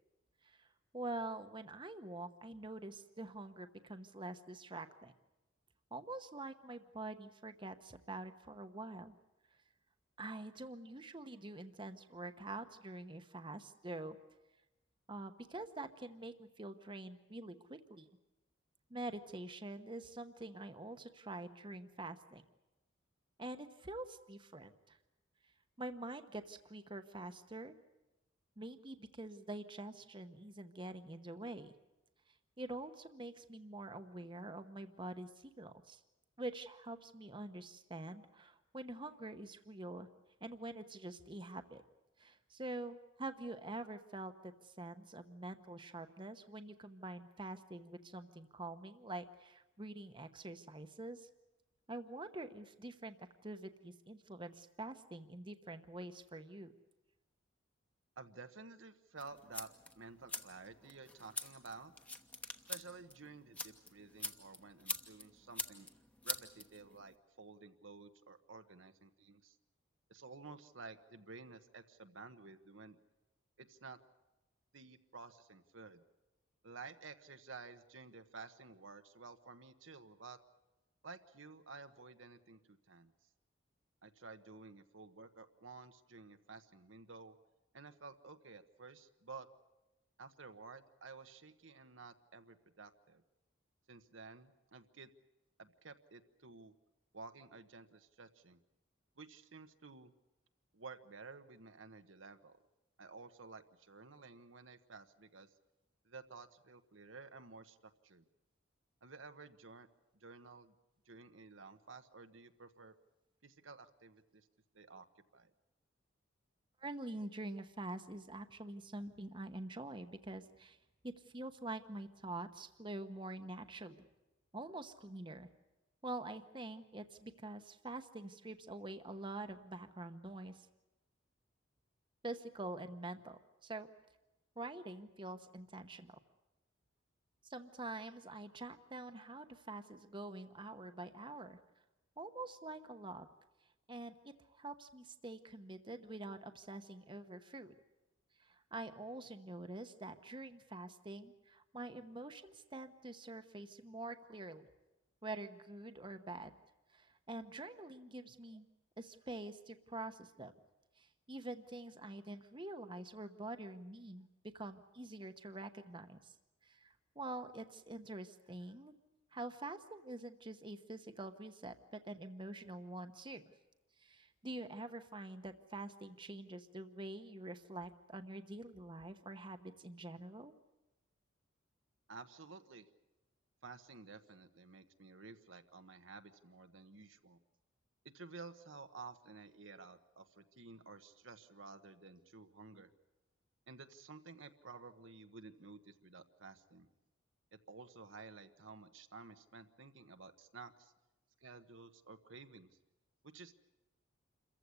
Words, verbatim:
Well, when I walk, I notice the hunger becomes less distracting, almost like my body forgets about it for a while. I don't usually do intense workouts during a fast, though, uh, because that can make me feel drained really quickly. Meditation is something I also try during fasting, and it feels different. My mind gets quicker faster, maybe because digestion isn't getting in the way. It also makes me more aware of my body's signals, which helps me understand when hunger is real and when it's just a habit. So, have you ever felt that sense of mental sharpness when you combine fasting with something calming like breathing exercises? I wonder if different activities influence fasting in different ways for you. I've definitely felt that mental clarity you're talking about, especially during the deep breathing or when I'm doing something repetitive like folding clothes or organizing things. It's almost like the brain has extra bandwidth when it's not the processing food. Light exercise during the fasting works well for me too, but like you, I avoid anything too tense. I tried doing a full workout once during a fasting window, and I felt okay at first, but afterward I was shaky and not every productive. Since then, I've kept, I've kept it to walking or gently stretching, which seems to work better with my energy level. I also like journaling when I fast because the thoughts feel clearer and more structured. Have you ever jour- journaled during a long fast or do you prefer physical activities to stay occupied? Journaling during a fast is actually something I enjoy because it feels like my thoughts flow more naturally, almost cleaner. Well, I think it's because fasting strips away a lot of background noise, physical and mental. So, writing feels intentional. Sometimes I jot down how the fast is going hour by hour, almost like a log, and it helps me stay committed without obsessing over food. I also notice that during fasting, my emotions tend to surface more clearly, whether good or bad. And journaling gives me a space to process them. Even things I didn't realize were bothering me become easier to recognize. Well, it's interesting how fasting isn't just a physical reset, but an emotional one too. Do you ever find that fasting changes the way you reflect on your daily life or habits in general? Absolutely. Fasting definitely makes me reflect on my habits more than usual. It reveals how often I eat out of routine or stress rather than true hunger. And that's something I probably wouldn't notice without fasting. It also highlights how much time I spent thinking about snacks, schedules, or cravings, which is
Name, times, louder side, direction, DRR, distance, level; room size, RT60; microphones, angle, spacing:
voice 1, 0.9-5.1 5.9-9.1 10.2-14.2 15.1-18.1 18.9-22.4 23.4-25.0 25.8-27.8 28.6-31.7 32.6-36.0 36.4-40.1 40.4-41.8 42.2-51.3 51.9-56.7 116.8-120.8 121.0-124.0 124.5-125.5 126.0-130.7 132.2-133.9 134.6-136.2 137.4-141.6 142.2-143.3 143.9-147.7 148.4-154.7 155.2-156.5 156.9-158.6 159.0-160.5 161.0-166.3 166.6-168.9 169.3-173.4 174.0-180.5, right 2 dB, 25° right, 9 dB, 1.0 m, -46 dB
voice 2, 58.2-59.7 60.0-61.9 62.7-65.9 66.2-69.6 70.1-73.0 73.6-74.0 74.7-76.0 76.6-80.4 81.0-83.1 84.0-87.4 87.7-89.5 90.2-93.2 93.9-95.1 95.6-96.7 97.1-98.6 99.2-100.1 100.7-102.6 103.0-105.5 106.0-107.8 108.0-108.3 109.0-109.9 110.2-110.7 111.1-113.0 113.4-114.5 114.7-115.1 115.3-115.5 182.1-182.9 183.6-187.4 188.1-192.9 193.7-196.9 197.5-200.9 201.4-202.7 203.3-203.5, right 4 dB, 85° right, 8 dB, 1.2 m, -53 dB
sound 1, 59.2-67.1, left 2 dB, 5° left, 1.0 m, -46 dB
27.5 x 15.0 x 9.6 m, 0.99 s
head